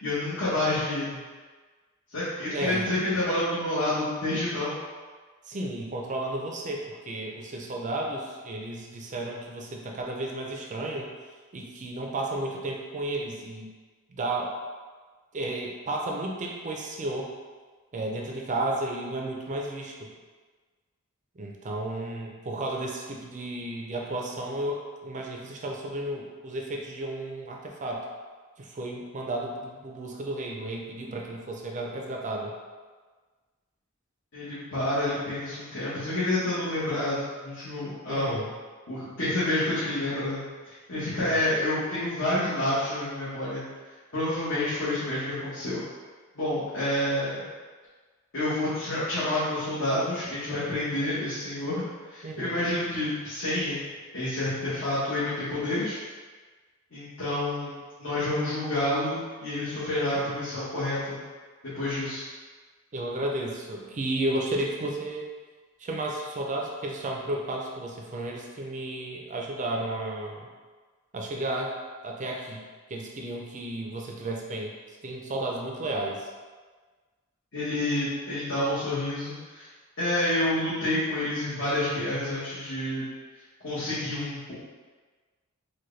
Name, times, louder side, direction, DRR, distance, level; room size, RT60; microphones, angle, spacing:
voice 1, 0.0-1.2 2.1-4.7 34.3-38.4 38.9-43.6 44.1-45.8 46.3-47.4 48.3-51.8 52.1-53.8 54.1-56.0 56.9-61.2 61.7-62.2 77.5-79.7 80.0-83.0 83.6-84.5, left 1 dB, 65° left, -13 dB, 1.2 m, -28 dB
voice 2, 2.5-3.0 5.5-11.1 11.5-13.7 14.1-14.5 15.3-17.3 17.9-20.1 21.4-28.0 28.6-32.5 38.1-38.5 41.2-41.4 52.2-52.7 62.9-65.3 65.8-70.5 71.1-71.8 72.0-72.6 72.9-74.7 75.0-76.3, right 1 dB, 35° right, 0 dB, 0.5 m, -33 dB
4.6 x 2.2 x 3.1 m, 1.4 s
head